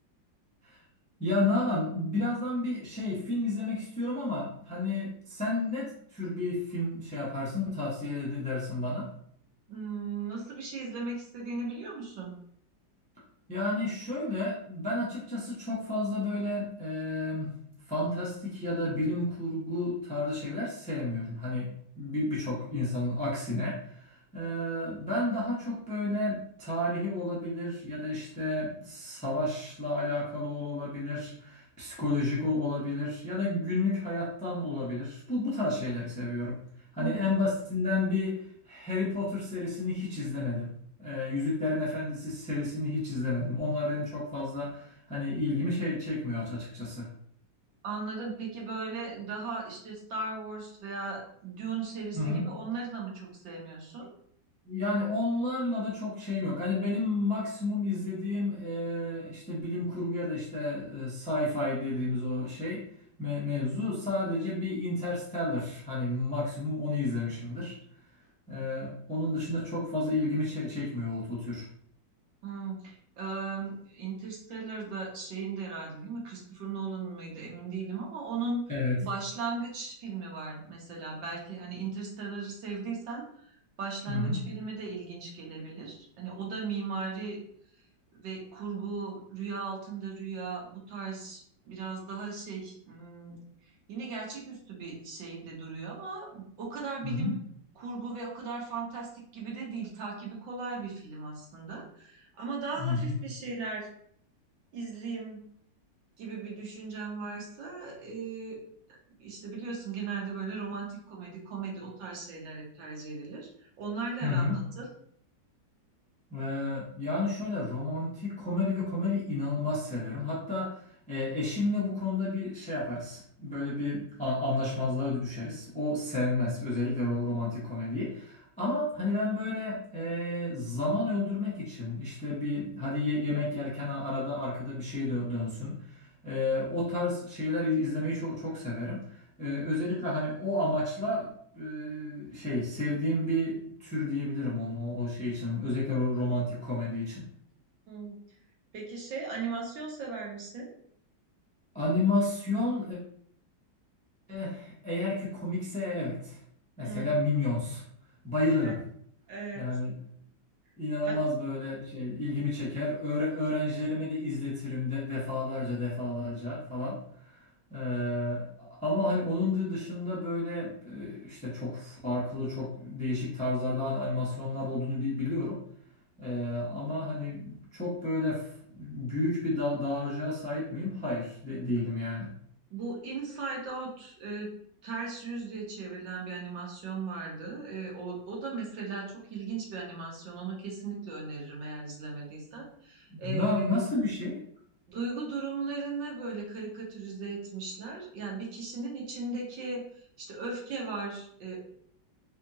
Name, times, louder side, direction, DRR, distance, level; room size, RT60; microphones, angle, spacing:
voice 1, 1.2-9.1 13.5-17.5 17.9-36.6 36.9-40.7 41.0-47.1 52.1-52.5 54.6-62.8 63.2-67.8 68.5-71.7 78.7-79.0 84.1-84.4 97.0-97.3 102.8-103.1 114.2-114.6 116.3-147.2 151.7-153.0 154.3-156.4 156.8-157.8 158.2-158.8 159.5-159.9 160.8-175.6 176.2-182.3 192.6-192.7 193.1-194.4, left 2 dB, 5° left, -7 dB, 0.7 m, -31 dB
voice 2, 9.7-12.4 37.0-37.2 47.8-54.1 72.4-78.6 79.0-83.2 83.8-87.4 88.2-93.4 93.9-97.4 97.8-103.9 104.7-105.4 106.2-108.6 109.2-114.9 147.9-148.2 148.7-150.7 156.8-157.0 158.6-158.7 159.3-159.7 161.0-161.2 182.7-184.5 184.8-193.8 194.9-201.6, right 4 dB, 80° right, -2 dB, 1.7 m, -37 dB
4.1 x 2.8 x 2.7 m, 0.65 s
omnidirectional pair, 2.0 m